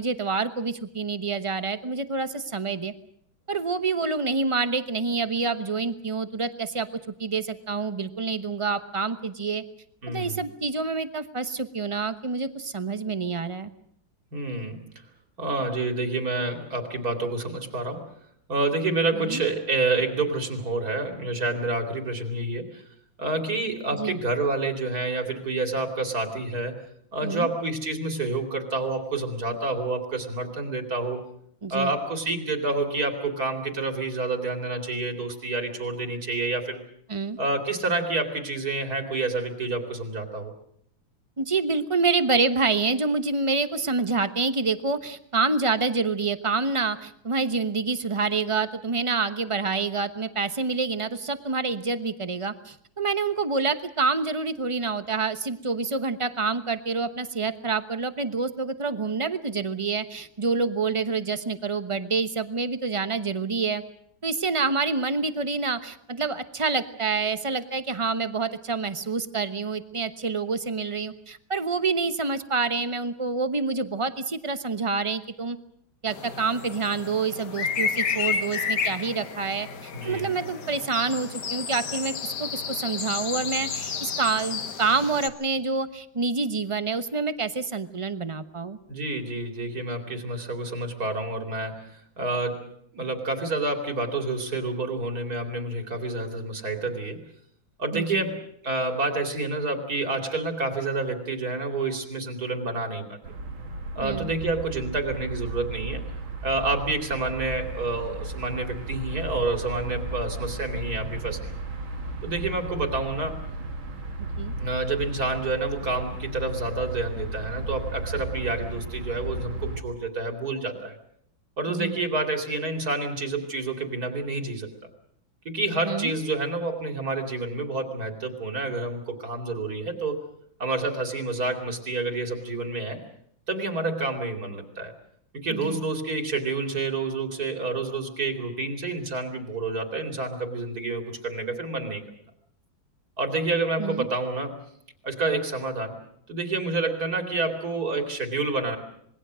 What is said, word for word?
मुझे इतवार को भी छुट्टी नहीं दिया जा रहा है, तो मुझे थोड़ा-सा समय दें। पर वो भी वो लोग नहीं मान रहे कि नहीं अभी आप जॉइन किए हो, तुरंत कैसे आपको छुट्टी दे सकता हूँ, बिल्कुल नहीं दूँगा, आप काम कीजिए। मतलब ये सब हुँ, चीज़ों में मैं इतना फँस चुकी हूँ ना कि मुझे कुछ समझ में नहीं आ रहा है। हुँ। हाँ जी, देखिए मैं आपकी बातों को समझ पा रहा हूँ। अ, देखिए मेरा कुछ हुँ, अ, एक दो प्रश्न और है, शायद मेरा आखिरी प्रश्न यही है अ, कि आपके जी। घर वाले जो हैं या फिर कोई ऐसा आपका साथी है अ, जो हुँ, आपको इस चीज़ में सहयोग करता हो, आपको समझाता हो, आपका समर्थन देता हो अ, जी। आपको सीख देता हो कि आपको काम की तरफ ही ज़्यादा ध्यान देना चाहिए, दोस्ती यारी छोड़ देनी चाहिए या फिर हुँ। अ, किस तरह की आपकी चीज़ें हैं, कोई ऐसा व्यक्ति जो आपको समझाता हो? जी, बिल्कुल मेरे बड़े भाई हैं जो मुझे मेरे को समझाते हैं कि देखो काम ज़्यादा ज़रूरी है, काम ना तुम्हारी ज़िंदगी सुधारेगा, तो तुम्हें ना आगे बढ़ाएगा, तुम्हें पैसे मिलेगी ना तो सब तुम्हारा इज़्ज़त भी करेगा। तो मैंने उनको बोला कि काम ज़रूरी थोड़ी ना होता है, सिर्फ़ चौबीसों घंटा काम करते रहो, अपना सेहत ख़राब कर लो, अपने दोस्त लोग के थोड़ा घूमना भी तो ज़रूरी है। जो लोग बोल रहे हैं थोड़ा जश्न करो, बर्थडे इस सब में भी तो जाना ज़रूरी है। तो इससे ना हमारी मन भी थोड़ी ना मतलब अच्छा लगता है, ऐसा लगता है कि हाँ, मैं बहुत अच्छा महसूस कर रही हूँ, इतने अच्छे लोगों से मिल रही हूँ। पर वो भी नहीं समझ पा रहे हैं, मैं उनको वो भी मुझे बहुत इसी तरह समझा रहे हैं कि तुम क्या-क्या काम पे ध्यान दो, ये सब दोस्ती-वोस्ती छोड़ दो, इसमें क्या ही रखा है। तो मतलब मैं तो परेशान हो चुकी हूँ कि आखिर मैं किसको-किसको समझाऊँ और मैं इस का काम और अपने जो निजी जीवन है, उसमें मैं कैसे संतुलन बना पाऊँ? जी, जी। देखिए, मैं आपकी समस्या को समझ पा रहा हूँ और मैं अ, मतलब काफ़ी ज़्यादा आपकी बातों से उससे रूबरू होने में आपने मुझे काफ़ी ज़्यादा सहायता दी है। और देखिए जी। अ, बात ऐसी है ना साहब कि आजकल ना काफ़ी ज़्यादा व्यक्ति जो है ना वो इसमें संतुलन बना नहीं पाते। अ, तो हुँ, देखिए आपको चिंता करने की ज़रूरत नहीं है। अ, आप भी एक सामान्य अ, सामान्य व्यक्ति ही हैं और सामान्य प समस्या में ही आप भी फँसे हैं। तो देखिए मैं आपको बताऊँ ना जी। अ, जब इंसान जो है ना वो काम की तरफ ज़्यादा ध्यान देता है ना तो अप अक्सर अपनी यारी दोस्ती जो है वो सबको छोड़ देता है, भूल जाता है। परंतु जी। देखिए ये बात ऐसी है ना इंसान इन चीज़ों चीज़ों के बिना भी नहीं जी सकता। क्योंकि हर हुँ, चीज़ जो है ना वो अपने हमारे जीवन में बहुत महत्वपूर्ण है। अगर हमको काम ज़रूरी है तो हमारे साथ हँसी-मज़ाक, मस्ती अगर ये सब जीवन में है, तभी हमारा काम में भी मन लगता है। क्योंकि जी। रोज़-रोज़ के एक शेड्यूल से, रोज़-रोज़ से अ, रोज़-रोज़ के एक रूटीन से इंसान भी बोर हो जाता है, इंसान का भी ज़िंदगी में कुछ करने का फिर मन नहीं करता। और देखिए अगर मैं आपको हुँ, बताऊँ ना, इसका एक समाधान, तो देखिए मुझे लगता है ना कि आपको एक शेड्यूल बनाना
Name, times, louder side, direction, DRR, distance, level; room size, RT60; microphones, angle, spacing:
voice 1, 0.0-2.9 3.5-6.9 7.2-9.6 10.1-13.7 19.1-19.4 23.9-24.2 27.2-27.5 31.6-31.9 37.1-37.4 41.4-63.8 64.2-75.6 76.0-88.8 97.9-98.3 104.0-104.3 114.4-114.5 121.7-122.0 125.8-126.1 135.5-135.8 143.8-144.1, right 4 dB, 25° right, 11 dB, 0.7 m, -27 dB
voice 2, 10.0-10.4 14.3-14.8 15.4-18.2 18.5-22.8 23.2-26.8 27.1-31.3 31.7-36.8 37.4-40.5 79.9-80.3 88.9-97.2 97.8-103.2 104.0-106.1 106.4-111.5 112.2-113.4 114.6-121.0 121.6-124.7 125.5-130.3 130.6-133.0 133.5-134.9 135.3-142.0 143.2-144.6 145.0-146.0 146.3-148.8, right 2 dB, 50° right, 5 dB, 3.3 m, -28 dB
sound 1, 76.1-85.3, left 6 dB, 60° left, 1.9 m, -31 dB
sound 2, 103.2-119.8, right 2 dB, 90° right, 3.1 m, -34 dB
26.5 x 21.0 x 6.3 m, 0.68 s
omnidirectional pair, 2.1 m